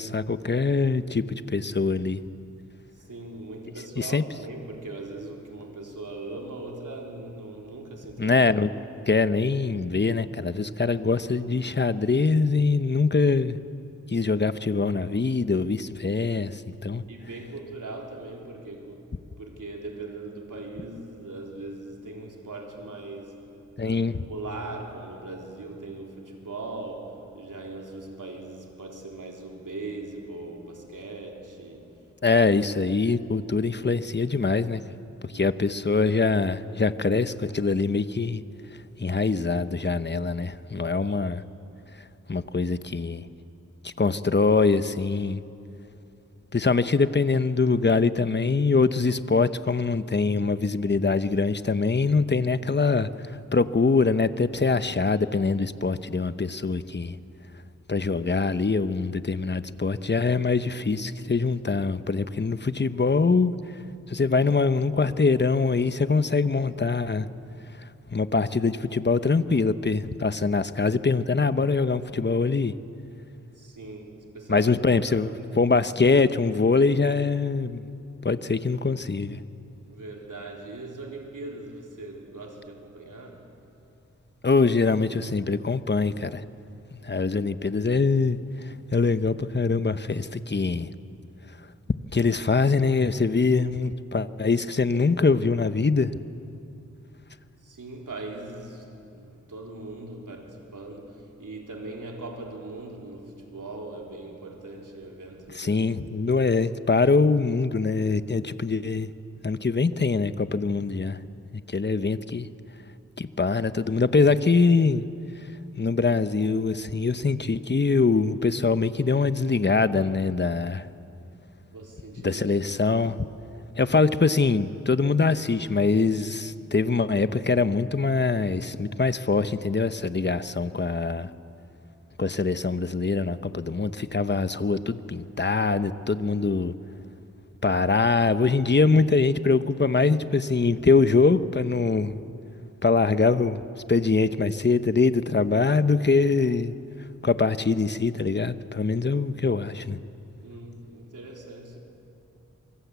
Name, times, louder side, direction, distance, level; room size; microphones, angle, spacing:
voice 1, 0.0-2.2 4.0-4.2 8.2-8.7 9.1-13.6 14.1-17.0 23.8-24.1 32.2-34.8 35.3-38.4 39.0-41.4 42.3-43.2 43.8-45.4 46.5-53.1 53.5-57.2 57.9-63.5 64.1-67.3 68.1-72.7 74.5-77.9 78.2-79.4 84.4-86.4 87.0-90.9 92.1-96.1 105.6-109.1 109.4-111.2 111.7-112.5 113.2-115.1 115.8-120.9 122.2-123.1 123.8-131.3 132.2-136.7 137.6-142.2 142.8-143.6 143.9-146.7 147.2-150.0, left 4 dB, 35° left, 1.0 m, -23 dB
voice 2, 2.9-8.4 17.1-19.1 19.4-32.0 35.3-35.4 40.9-41.3 73.6-74.7 75.1-75.7 79.9-83.6 97.6-105.9 106.1-106.3 121.1-122.6 150.4-151.8, right 2 dB, 80° right, 3.7 m, -40 dB
27.0 x 24.5 x 8.4 m
wide cardioid pair, 65°, 31 cm